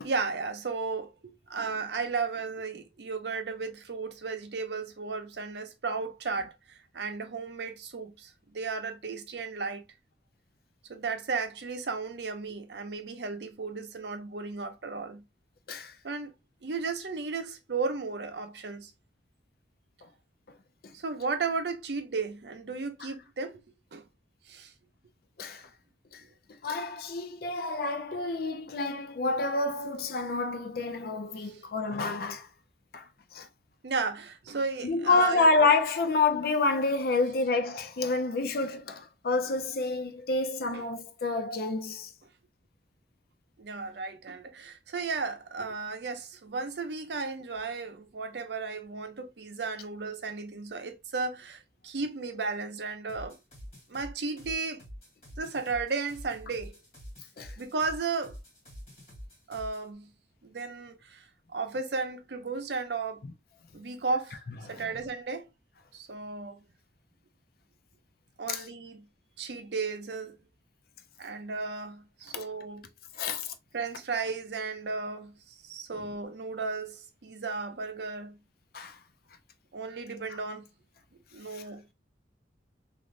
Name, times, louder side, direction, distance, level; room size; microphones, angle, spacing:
voice 1, 0.0-9.8 10.9-15.2 16.0-16.3 16.6-18.9 20.9-23.6 23.9-24.0 24.5-24.7 31.4-31.6 33.8-35.5 43.6-53.4 53.9-54.8 55.4-56.8 57.6-58.4 59.5-60.1 60.4-61.3 61.5-63.2 63.7-64.4 64.7-65.5 65.9-66.6 68.4-69.1 69.4-70.4 71.2-72.9 73.7-78.4 79.7-80.7 81.3-81.8, right 4 dB, 70° right, 0.6 m, -34 dB
voice 2, 26.6-32.5 32.9-33.1 33.3-33.5 34.8-42.1 57.4-57.5 64.7-64.9 68.5-68.6 73.2-73.5 78.7-79.0, left 3 dB, 55° left, 0.5 m, -28 dB
sound 1, 53.1-59.9, equal, 35° left, 2.0 m, -47 dB
3.2 x 2.5 x 2.4 m
head